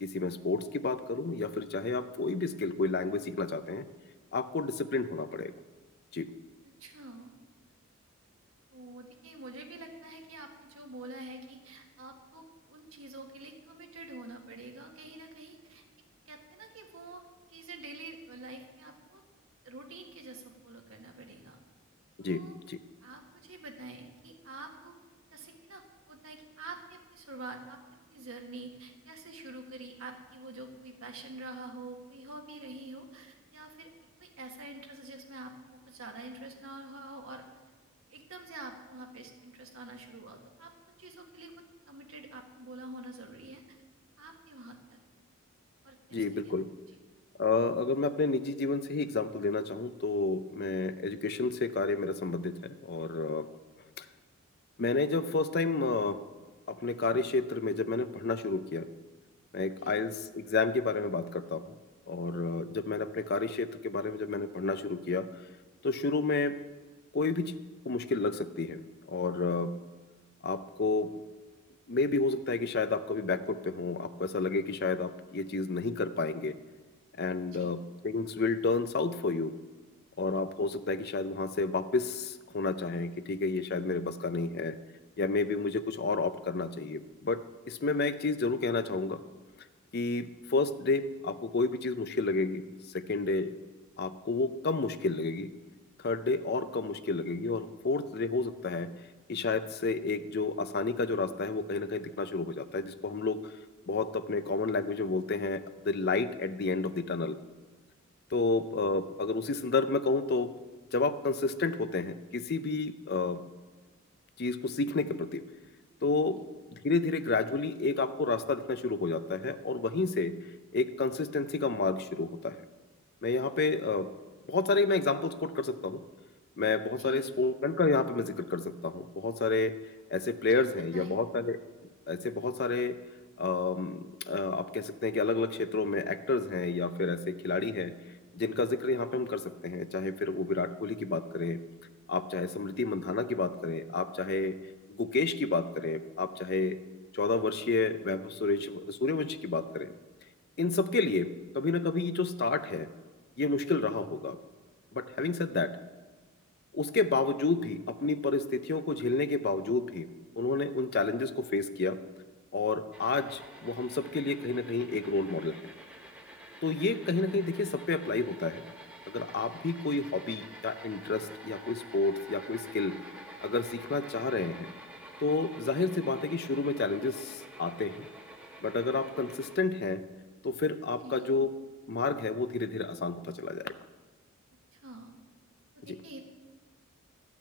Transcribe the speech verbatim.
किसी में स्पोर्ट्स की बात करूँ या फिर चाहे आप कोई भी स्किल, कोई लैंग्वेज सीखना चाहते हैं, आपको डिसिप्लिन होना पड़ेगा। जी। अच्छा। तो देखिए, मुझे भी लगता है कि आपने जो बोला है कि आपको उन चीज़ों के लिए कमिटेड होना पड़ेगा कहीं ना कहीं। एक कहते हैं ना कि वो चीज़ें डेली लाइफ में आपको रूटीन के जैसा फॉलो करना पड़ेगा। जी, तो जी। आप मुझे बताएं कि आप, जैसे कि ना होता है कि आपने अपनी शुरुआत, आपने अपनी जर्नी कैसे शुरू करी, आपकी वो जो कोई पैशन रहा हो, कोई हॉबी रही हो, या फिर कोई ऐसा इंटरेस्ट जिसमें आपको कुछ ज़्यादा इंटरेस्ट ना रहा हो और एकदम से आपको वहाँ पे इंटरेस्ट आना शुरू हुआ, तो आप कुछ चीज़ों के लिए खुद कमिटेड, आपने बोला, होना ज़रूरी है। आपने वहाँ तक और जी, कैसे किया? बिल्कुल। जी। अ, अगर मैं अपने निजी जीवन से ही एग्ज़ाम्पल देना चाहूँ तो मैं एजुकेशन से कार्य मेरा संबंधित है और अ, मैंने जब फर्स्ट टाइम अ, अपने कार्य क्षेत्र में जब मैंने पढ़ना शुरू किया, मैं एक जी। आईएलटीएस एग्ज़ाम के बारे में बात करता हूँ और अ, जब मैंने अपने कार्य क्षेत्र के बारे में जब मैंने पढ़ना शुरू किया, तो शुरू में कोई भी चीज़ को मुश्किल लग सकती है और अ, आपको मे भी हो सकता है कि शायद आप कभी बैकफुट पे हों, आपको ऐसा लगे कि शायद आप ये चीज़ नहीं कर पाएँगे and ji. Things will turn south for you और आप हो सकता है कि शायद वहाँ से वापस होना चाहें कि ठीक है, ये शायद मेरे बस का नहीं है या मे बी मुझे कुछ और ऑप्ट करना चाहिए। बट इसमें मैं एक चीज़ ज़रूर कहना चाहूँगा कि फर्स्ट डे आपको कोई भी चीज़ मुश्किल लगेगी, सेकंड डे आपको वो कम मुश्किल लगेगी, थर्ड डे और कम मुश्किल लगेगी और फोर्थ डे हो सकता है कि शायद से एक जो आसानी का जो रास्ता है वो कहीं न कहीं दिखना शुरू हो जाता है, जिसको हम लोग बहुत अपने कॉमन लैंग्वेज में बोलते हैं the light at the end of the tunnel. तो अ, अगर उसी संदर्भ में कहूँ तो जब आप कंसिस्टेंट होते हैं किसी भी अ, चीज़ को सीखने के प्रति, तो धीरे-धीरे ग्रेजुअली एक आपको रास्ता दिखना शुरू हो जाता है और वहीं से एक कंसिस्टेंसी का मार्ग शुरू होता है। मैं यहाँ पे अ, बहुत सारे मैं एग्ज़ाम्पल्स कोट कर सकता हूँ। मैं बहुत सारे जी। स्पोर्ट्समैन का यहाँ पे मैं ज़िक्र कर सकता हूँ। बहुत सारे ऐसे जी, प्लेयर्स हैं या बताएं। बहुत सारे ऐसे बहुत सारे अम, अ, आप कह सकते हैं कि अलग-अलग क्षेत्रों में एक्टर्स हैं या फिर ऐसे खिलाड़ी हैं, जिनका ज़िक्र यहाँ पे हम कर सकते हैं। चाहे फिर वो विराट कोहली की बात करें, आप चाहे स्मृति मंधाना की बात करें, आप चाहे गुकेश की बात करें, आप चाहे चौदह वर्षीय वैभव सूर्यश सूर्यवंशी की बात करें। इन सब के लिए कभी न कभी ये जो स्टार्ट है, ये मुश्किल रहा होगा। बट हैविंग सेड दैट, उसके बावजूद भी अपनी परिस्थितियों को झेलने के बावजूद भी उन्होंने उन चैलेंजेस को फेस किया और आज वो हम सब के लिए कहीं न कहीं एक रोल मॉडल हैं। तो ये कहीं न कहीं देखिए सब पे अप्लाई होता है। अगर आप भी कोई हॉबी या इंटरेस्ट या कोई स्पोर्ट्स या कोई स्किल अगर सीखना चाह रहे हैं, तो ज़ाहिर-सी बात है कि शुरू में चैलेंजेस आते हैं। बट अगर आप कंसिस्टेंट हैं, तो फिर आपका जी। जो मार्ग है वो धीरे-धीरे आसान होता चला जाएगा। अच्छा। तो जी। देखिए,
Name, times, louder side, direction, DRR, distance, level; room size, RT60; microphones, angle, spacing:
voice 1, 0.0-3.8 4.3-5.5 6.1-6.3 22.2-22.8 46.1-46.7 47.4-53.5 54.0-54.1 54.8-56.2 56.7-58.9 59.5-61.6 62.1-65.3 65.8-66.6 67.1-67.5 67.9-68.8 69.1-69.8 70.4-71.1 71.9-76.5 77.2-79.5 80.2-84.8 85.2-87.4 87.7-89.2 89.9-92.6 92.9-93.5 94.0-95.5 96.0-98.9 99.3-103.4 103.9-107.4 108.3-110.5 110.9-113.4 114.4-115.4 116.0-116.4 116.8-120.4 120.7-122.6 123.2-124.1 124.5-126.0 126.6-129.7 130.1-131.6 132.1-132.9 133.4-138.0 138.3-141.6 142.1-144.6 144.9-146.8 147.1-149.9 150.6-152.9 153.4-154.4 154.9-155.7 156.7-160.1 160.4-162.0 162.5-165.6 166.6-168.6 169.1-173.0 173.4-174.7 175.2-178.0 178.6-180.0 180.4-181.5 181.9-183.7 185.9-186.0, left 3 dB, 50° left, 11 dB, 0.6 m, -30 dB
voice 2, 6.6-7.3 8.7-15.8 16.3-17.2 17.5-19.2 19.6-21.6 22.2-22.6 23.0-25.0 25.3-27.8 28.1-33.9 34.2-37.4 38.1-41.5 41.9-43.8 44.2-45.0 45.8-46.5 59.8-60.0 77.5-77.7 116.3-116.4 127.0-127.3 130.6-131.1 181.0-181.3 184.7-185.2 185.7-186.2, right 2 dB, 85° right, 2 dB, 1.7 m, -47 dB
sound 1, 162.9-179.6, right 1 dB, 5° right, 1.0 m, -49 dB
12.0 x 6.0 x 8.6 m, 1.3 s
head